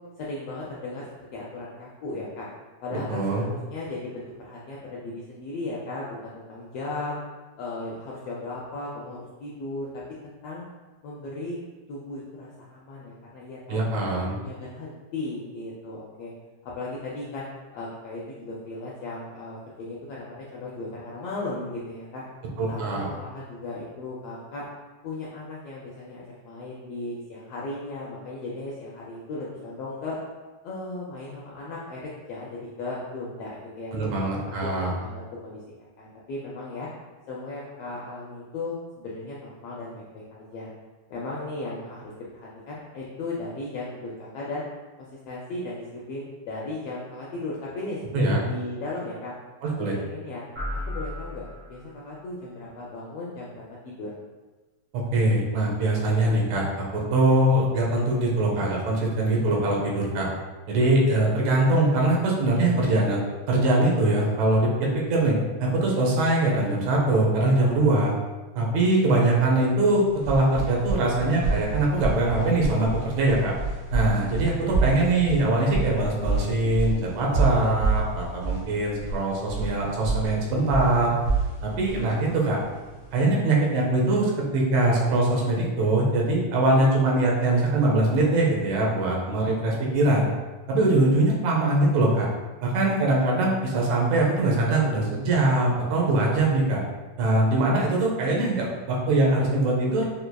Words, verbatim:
Sering banget terdengar seperti aturan kaku ya Kak, padahal Betul. seharusnya jadi bentuk perhatian pada diri sendiri ya Kak, bukan tentang jam, eee, harus jam berapa kamu harus tidur, tapi tentang memberi tubuh itu rasa aman ya, karena ia Iya tahu kan? waktunya berhenti gitu, oke. Apalagi tadi kan, eee, Kakak itu juga freelance yang, eee, kerjanya itu kadang-kadang kadang juga kadang malam gitu ya Kak, Betul, atau Kak. apakah juga itu Kakak punya anak yang biasanya ajak main di siang harinya, makanya jadinya siang hari itu lebih condong ke, eee, main sama anak, akhirnya kerjaan jadi ketunda gitu ya. Bener banget, Aku paham Kak. banget tuh kondisi Kakak, tapi memang ya, semua yang Kakak alami itu sebenarnya normal dan baik-baik aja. Memang nih yang harus diperhatikan itu dari jam tidur Kakak dan konsistensi dan disiplin dari jam Kakak tidur. Tapi nih sebelum Iya, lebih dalam ya Kak, boleh boleh. ini ya, aku boleh tahu nggak, biasanya Kakak tuh jam berapa bangun, jam berapa tidur? Oke, nah biasanya nih Kak, aku tuh gak tentu gitu loh Kak, gak konsisten gitu loh kalau tidur Kak. Jadi, eee, tergantung karena aku sebenarnya kerjaan kerjaan itu ya kalau dipikir-pikir nih, aku tuh selesai kadang jam satu, kadang jam dua. Tapi kebanyakan itu setelah kerja tuh rasanya kayak kan aku gak pegang H P nih selama aku kerja ya Kak. Nah, jadi aku tuh pengen nih awalnya sih kayak bales-balesin chat WhatsApp atau mungkin scroll sosmed sosmed sebentar. Tapi nah itu Kak, kayaknya penyakitnya aku itu ketika scroll sosmed itu, jadi awalnya cuma niatnya misalkan lima belas menit deh gitu ya, buat me-refresh pikiran. Tapi ujung-ujungnya kelamaan gitu loh, Kak. Bahkan kadang-kadang bisa sampai aku tuh nggak sadar udah sejam atau dua jam nih, Kak. Nah, di mana itu tuh kayaknya nggak waktu yang harusnya buat tidur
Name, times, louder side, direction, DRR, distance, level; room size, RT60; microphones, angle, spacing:
voice 1, 0.2-1.0 1.3-2.5 2.8-7.2 7.6-9.9 10.2-10.6 11.0-11.6 11.9-16.3 16.6-17.4 17.7-22.2 22.7-24.6 25.0-30.2 30.6-34.1 34.6-35.6 36.0-36.9 37.3-40.0 40.3-40.7 41.1-42.0 42.3-44.6 45.0-49.3 49.8-50.4 50.7-53.5 53.8-54.1 74.5-74.9, left 2 dB, 80° left, -5 dB, 1.4 m, -36 dB
voice 2, 3.1-3.5 13.7-14.4 22.6-23.1 33.9-34.9 48.1-48.4 49.6-49.9 54.9-56.6 56.9-60.3 60.7-63.2 63.5-68.1 68.6-73.5 73.9-81.1 81.6-82.6 83.1-90.3 90.7-92.3 92.6-96.8 97.2-100.1, right 2 dB, 80° right, -3 dB, 2.1 m, -22 dB
sound 1, 50.5-52.1, left 1 dB, 40° right, 0.8 m, -34 dB
sound 2, 69.9-83.1, right 4 dB, 60° right, 1.9 m, -28 dB
6.1 x 2.7 x 2.2 m, 1.2 s
omnidirectional pair, 3.4 m